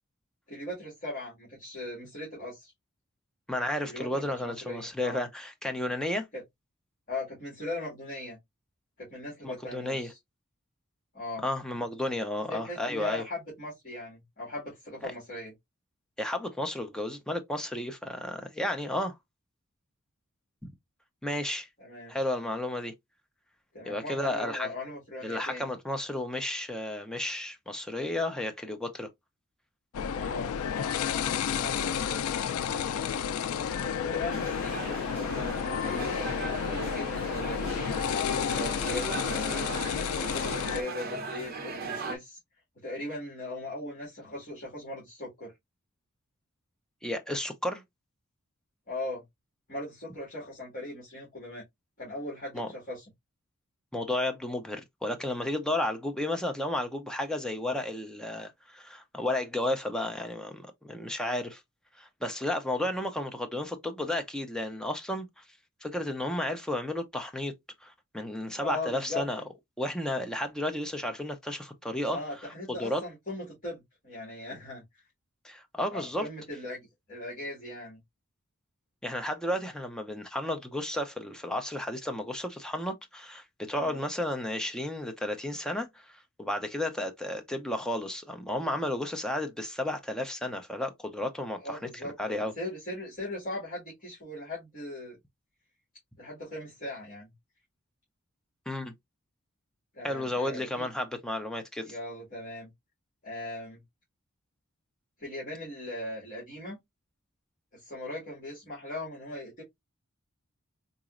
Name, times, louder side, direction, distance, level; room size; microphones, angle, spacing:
voice 1, 0.5-2.7 3.8-5.2 6.3-6.4 7.1-8.4 9.0-10.2 11.1-11.4 12.5-15.5 21.8-22.2 23.7-25.7 30.1-30.6 31.2-32.2 33.8-39.6 40.1-42.4 42.7-45.5 48.9-49.2 49.7-51.6 52.0-53.0 68.5-69.2 72.1-74.8 75.9-78.0 83.7-84.0 91.6-95.1 96.2-97.3 99.9-100.9 101.8-102.7 103.2-103.8 105.2-106.8 107.7-109.6, left 2 dB, 40° left, 1.8 m, -39 dB
voice 2, 3.5-6.3 9.4-10.1 11.4-13.2 15.0-15.1 16.2-19.1 20.6-20.7 21.2-21.7 22.1-22.9 23.9-24.7 25.2-29.1 47.0-47.8 52.5-52.7 53.9-61.6 62.0-65.4 65.8-67.5 67.8-69.4 69.8-72.2 72.8-73.0 75.4-76.3 79.0-92.5 98.7-98.9 100.0-102.0, left 1 dB, 5° left, 0.5 m, -33 dB
sound 1, 29.9-40.8, left 7 dB, 75° left, 0.3 m, -31 dB
sound 2, 34.3-42.2, right 4 dB, 45° right, 0.7 m, -38 dB
3.9 x 3.0 x 2.4 m
head